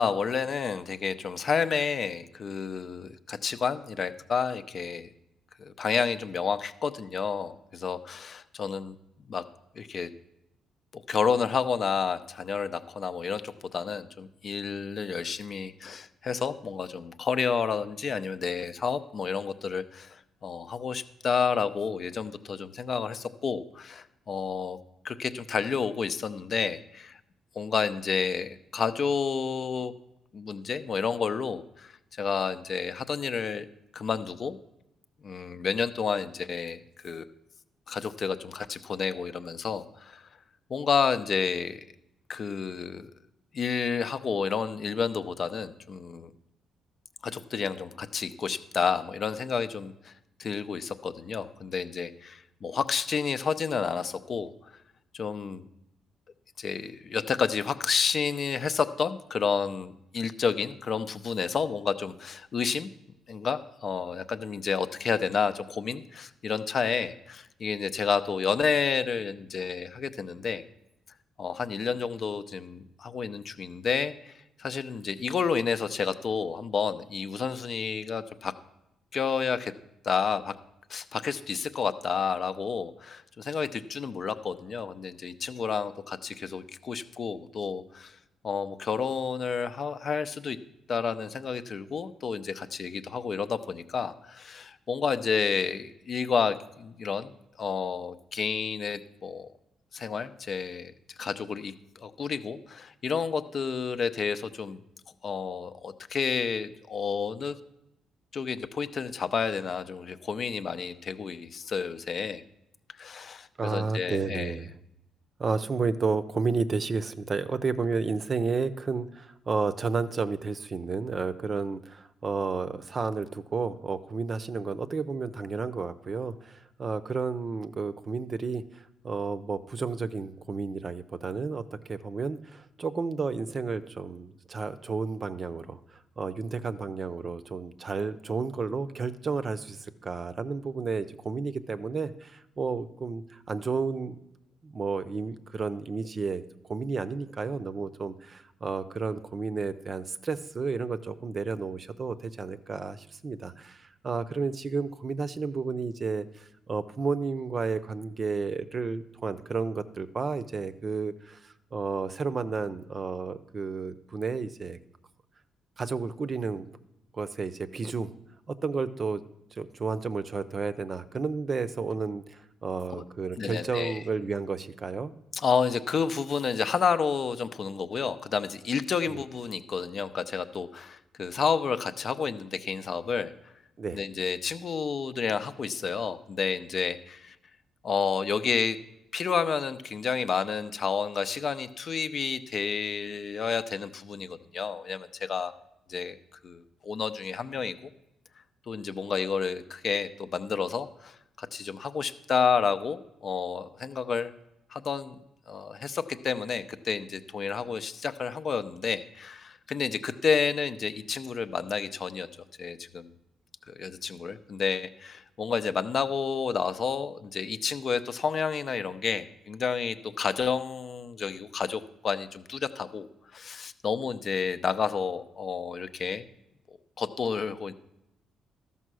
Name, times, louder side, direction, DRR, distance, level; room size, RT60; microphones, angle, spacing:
voice 1, 0.0-5.1 5.6-9.0 9.3-9.4 9.8-10.1 10.9-24.8 25.0-27.2 27.6-29.9 30.3-33.7 33.9-34.6 35.2-37.3 37.9-40.3 40.7-41.9 42.3-43.1 43.5-46.3 47.2-50.1 50.4-54.7 55.1-55.7 56.6-62.9 63.3-70.6 71.4-74.3 74.6-78.5 79.1-79.7 80.0-80.5 80.9-88.2 88.4-90.6 90.9-97.3 97.6-99.5 99.9-100.9 101.2-104.8 105.2-107.6 108.3-112.4 113.0-114.6 172.9-173.0 173.4-174.0 175.3-183.3 183.9-187.4 187.8-188.8 189.1-195.5 195.9-196.2 196.4-197.9 198.7-204.3 204.7-205.2 205.5-212.3 212.6-213.1 213.7-223.1 223.3-226.2 227.0-227.7, left 6 dB, 50° left, 11 dB, 0.6 m, -30 dB
voice 2, 113.6-114.7 115.4-128.6 129.0-135.8 136.2-144.2 144.6-146.4 146.7-161.4 161.7-164.8 165.8-166.6 167.1-168.1 168.5-169.2 169.6-175.1 179.1-179.2 183.8-184.0, right 4 dB, 40° right, 12 dB, 0.6 m, -32 dB
13.0 x 5.5 x 6.2 m, 0.86 s
cardioid pair, 90°, 0 cm